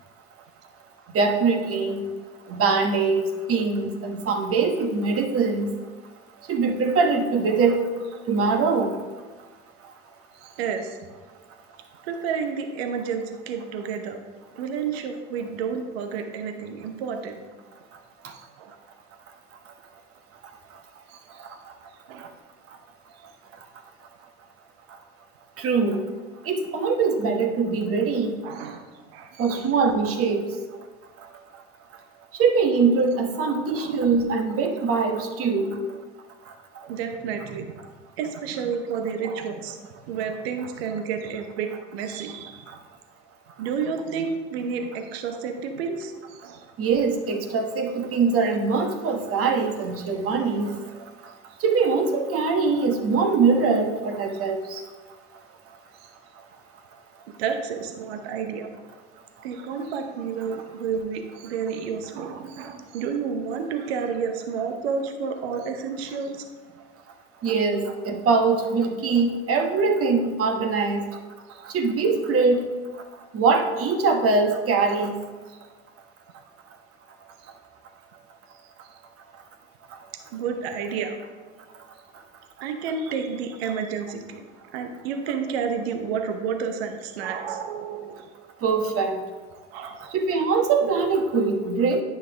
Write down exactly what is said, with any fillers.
Definitely, band-aids, pins, and some basic medicines should be prepared to visit tomorrow. Yes, preparing the emergency kit together will ensure we don't forget anything important. True, it's always better to be ready for small mishaps. Should we include uh, some tissues and wet wipes too? Definitely, especially for the rituals where things can get a bit messy. Do you think we need extra safety pins? Yes, extra safety pins are a must for saris and sherwanis. Should we also carry a small mirror for touch-ups? That's a smart idea. A compact mirror will be very useful. Do you want to carry a small pouch for all essentials? Yes, a pouch will keep everything organized. Should we split what each of us carries? Good idea. I can take the emergency kit and you can carry the water bottles and snacks. Perfect. Should we also plan a quick break?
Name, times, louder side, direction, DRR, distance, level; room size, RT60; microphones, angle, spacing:
voice 1, 1.1-2.1 2.5-5.7 6.5-7.9 8.3-9.0 18.2-18.3 25.6-26.0 26.4-28.3 29.4-30.5 32.4-35.7 42.7-42.8 46.8-50.8 51.6-54.8 67.4-71.1 71.6-72.7 73.3-75.2 88.6-89.2 90.1-92.0, right 4 dB, 45° right, 5 dB, 1.1 m, -22 dB
voice 2, 10.3-11.0 12.0-14.2 14.5-17.3 18.3-18.7 21.1-21.4 22.1-22.3 28.4-29.7 33.5-34.0 36.8-37.7 38.2-39.8 40.1-42.7 43.6-46.6 56.0-56.1 57.4-58.7 59.4-66.5 71.5-71.6 75.5-75.6 80.3-81.2 82.6-84.4 84.7-88.3 89.6-90.2, right 6 dB, 75° right, 6 dB, 0.9 m, -30 dB
9.5 x 5.7 x 3.4 m, 1.4 s
hypercardioid pair, 70°, 32 cm